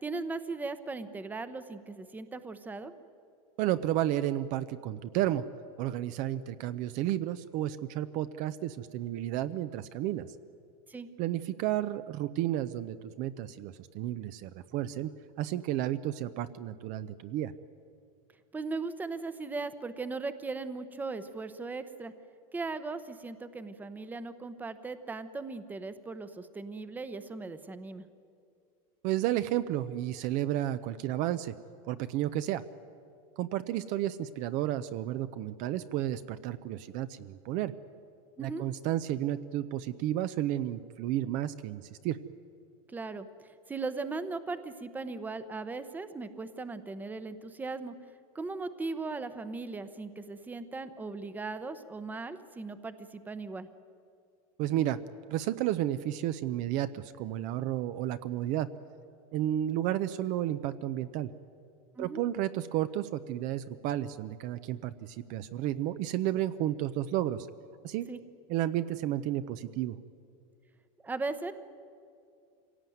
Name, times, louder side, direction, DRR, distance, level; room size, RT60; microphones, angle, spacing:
voice 1, 0.0-2.9 10.9-11.1 18.5-22.1 22.5-28.1 38.4-38.7 42.9-43.3 43.7-47.9 48.3-53.7 62.0-62.3 68.1-68.2 71.0-71.5, right 3 dB, 10° right, 12 dB, 0.8 m, -38 dB
voice 2, 3.6-5.4 5.8-10.3 11.2-15.1 15.4-17.5 29.0-31.5 31.9-32.6 33.4-37.7 38.4-42.2 54.6-55.0 55.3-58.7 59.3-61.3 62.0-67.5 67.8-68.1 68.5-70.0, right 13 dB, 45° right, 12 dB, 0.7 m, -32 dB
24.5 x 17.5 x 9.3 m, 2.4 s
supercardioid pair, 150°, 18 cm